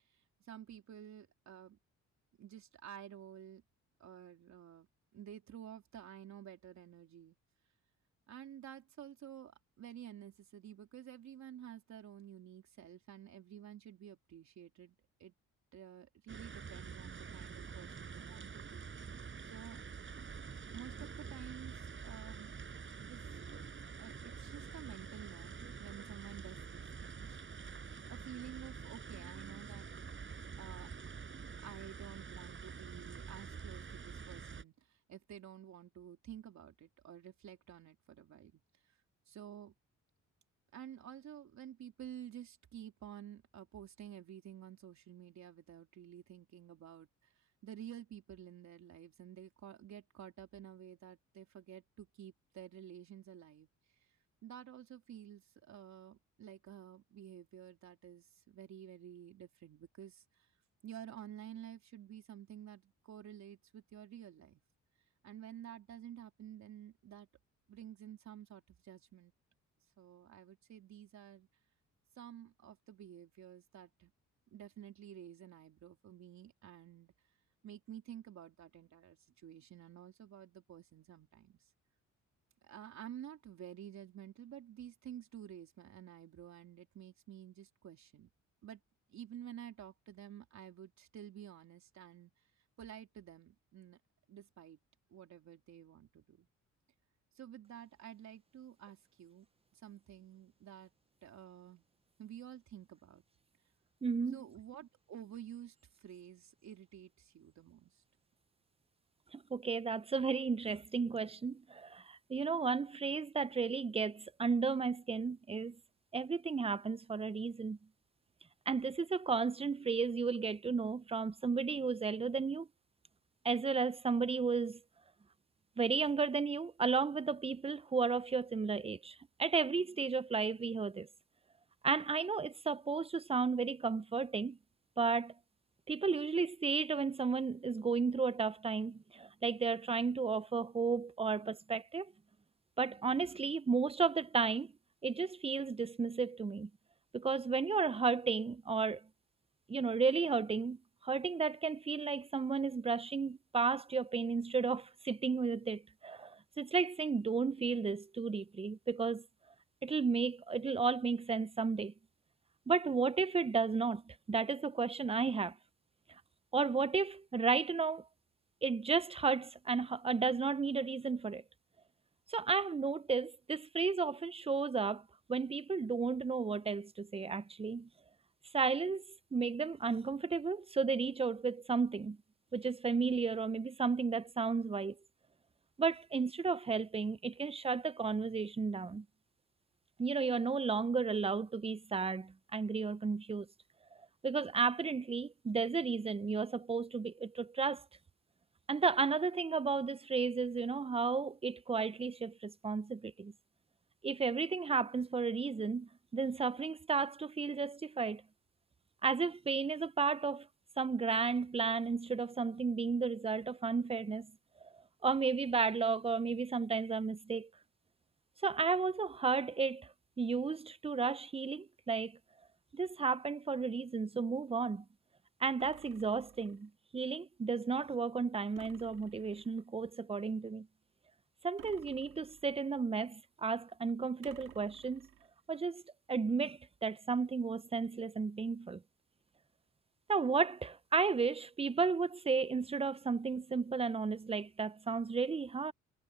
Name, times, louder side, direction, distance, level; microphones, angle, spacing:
voice 1, 0.5-1.8 2.4-3.6 4.0-4.9 5.1-7.4 8.3-15.0 15.2-15.3 15.7-18.8 19.5-19.8 20.7-22.5 22.9-23.6 24.0-25.5 25.8-27.3 28.1-29.9 30.6-30.9 31.6-38.6 39.3-39.7 40.7-47.1 47.6-53.7 54.4-60.2 60.8-64.6 65.2-67.3 67.7-69.3 70.0-71.5 72.2-74.1 74.5-77.1 77.6-81.6 82.6-88.3 88.6-88.8 89.1-92.3 92.8-94.0 94.3-94.8 95.1-96.5 97.4-99.5 99.7-100.9 101.2-101.8 102.2-103.2 104.3-108.0, right 10 dB, 65° right, 3.5 m, -51 dB
sound 1, 16.3-34.6, right 6 dB, 40° right, 5.9 m, -47 dB
voice 2, 104.0-104.4 109.3-115.8 116.1-117.8 118.7-122.7 123.4-124.8 125.8-131.1 131.8-134.6 135.0-135.3 135.9-142.1 142.8-144.7 145.0-146.7 147.1-149.1 149.7-159.3 159.8-161.9 162.7-165.6 166.1-166.2 166.5-168.1 168.6-171.4 172.3-177.9 178.5-179.0 179.3-182.2 182.5-185.0 185.8-189.1 190.0-193.5 194.2-197.9 198.7-203.3 204.0-208.2 209.0-210.5 210.8-214.3 214.6-217.5 218.4-222.2 222.7-224.8 225.4-230.7 231.4-235.1 235.5-235.8 236.1-238.8 240.1-245.7, right 5 dB, 20° right, 0.6 m, -33 dB
sound 2, 225.6-226.7 228.6-229.6 231.6-232.7 234.2-235.3, right 13 dB, 85° right, 2.4 m, -55 dB
cardioid pair, 90°, 30 cm